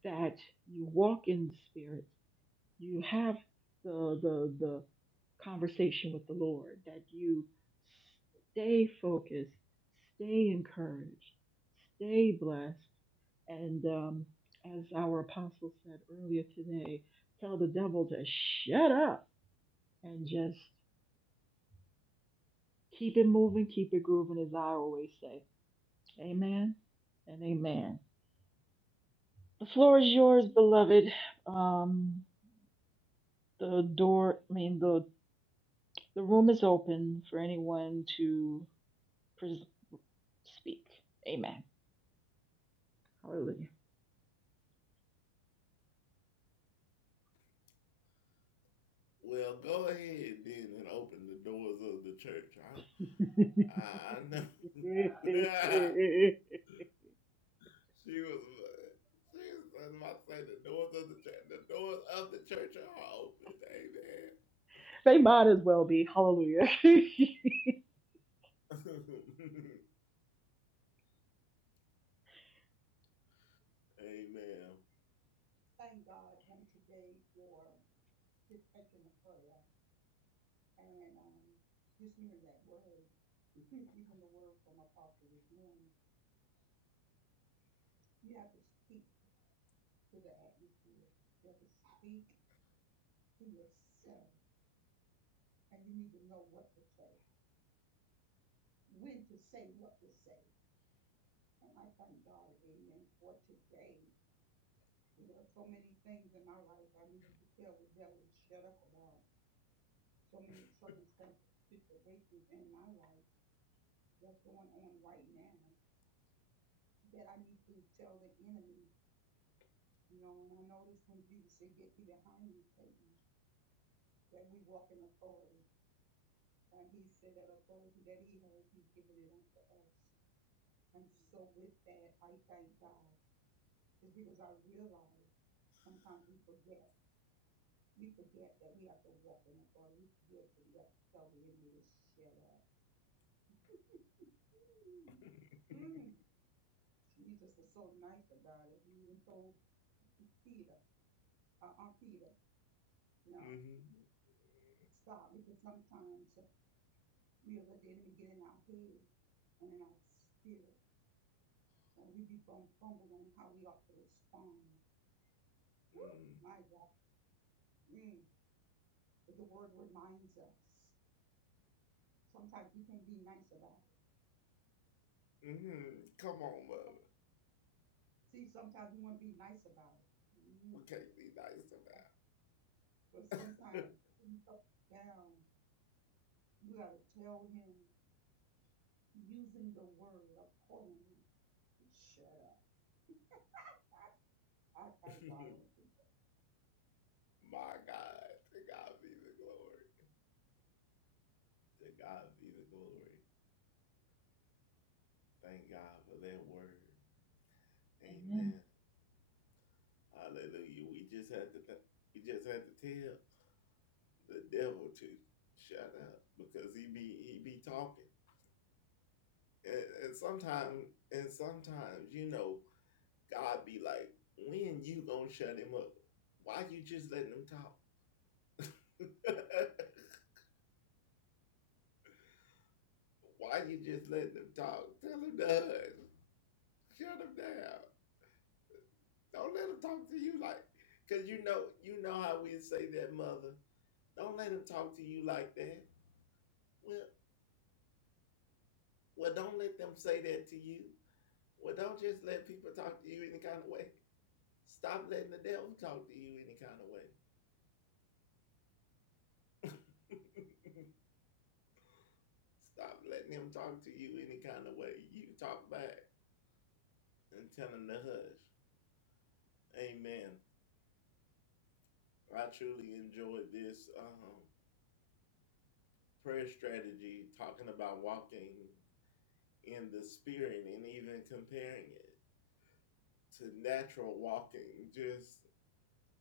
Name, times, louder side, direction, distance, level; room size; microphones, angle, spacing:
voice 1, 0.0-2.0 2.8-3.4 3.8-4.8 5.4-7.4 8.6-9.5 10.2-11.3 12.0-12.7 13.5-14.3 14.6-17.0 17.4-19.2 20.0-20.7 22.9-25.4 26.2-26.7 27.3-28.0 29.6-32.2 33.6-35.0 35.9-38.7 39.4-39.6 40.5-41.0 41.3-41.6 43.2-43.7 53.0-53.7 54.8-56.3 64.7-67.8 72.3-72.5 208.2-208.5, right 2 dB, 5° right, 0.4 m, -31 dB
voice 2, 49.2-53.2 53.7-54.9 55.2-56.1 56.7-56.9 57.6-59.0 59.3-64.4 64.7-64.9 68.7-69.8 74.0-74.8 107.2-107.3 145.1-145.8 153.4-154.0 154.5-154.7 175.4-177.0 180.7-182.1 183.3-183.5 183.7-183.9 195.1-195.6 197.4-199.9 201.8-203.2 205.4-206.9 208.0-208.6 210.1-211.8 212.1-213.2 214.3-215.2 215.6-218.1 219.6-222.7 223.3-226.0 226.4-227.8 228.6-230.4 232.0-232.6 233.2-236.1 236.9-237.9 238.2-238.3 238.7-238.8 239.3-243.6 244.2-245.9 246.8-247.1 249.2-251.0 251.6-253.9 254.7-257.1 259.6-259.8 260.1-260.9 261.9-262.0 262.8-266.1 267.3-268.5 269.7-270.4 272.3-274.5 276.2-278.8 279.6-282.1 283.3-285.4, left 12 dB, 55° left, 1.0 m, -44 dB
voice 3, 75.8-77.8 78.5-79.6 80.8-81.6 82.0-83.1 83.5-85.9 88.2-88.6 88.9-89.1 90.1-91.1 91.4-92.2 93.4-94.4 95.7-97.2 98.9-100.5 101.6-104.1 105.2-109.2 110.3-111.4 111.7-113.2 114.2-115.8 117.1-118.9 120.1-123.2 124.3-125.6 126.7-129.9 130.9-133.2 134.0-135.3 135.8-136.9 137.9-140.9 141.1-142.6 143.7-145.3 145.7-146.2 147.2-149.6 150.2-150.8 151.6-152.3 153.2-153.6 155.1-156.5 157.4-159.1 159.6-160.7 162.0-164.8 165.9-166.9 167.9-168.3 169.3-170.9 172.3-173.8 178.3-180.0 180.3-180.8 183.1-184.6 184.9-185.5 186.6-187.9 189.1-191.2 191.8-192.6 193.1-194.2 194.7-195.9, right 7 dB, 50° right, 6.1 m, -58 dB
12.5 x 8.4 x 2.6 m
figure-of-eight pair, 90°, 0 cm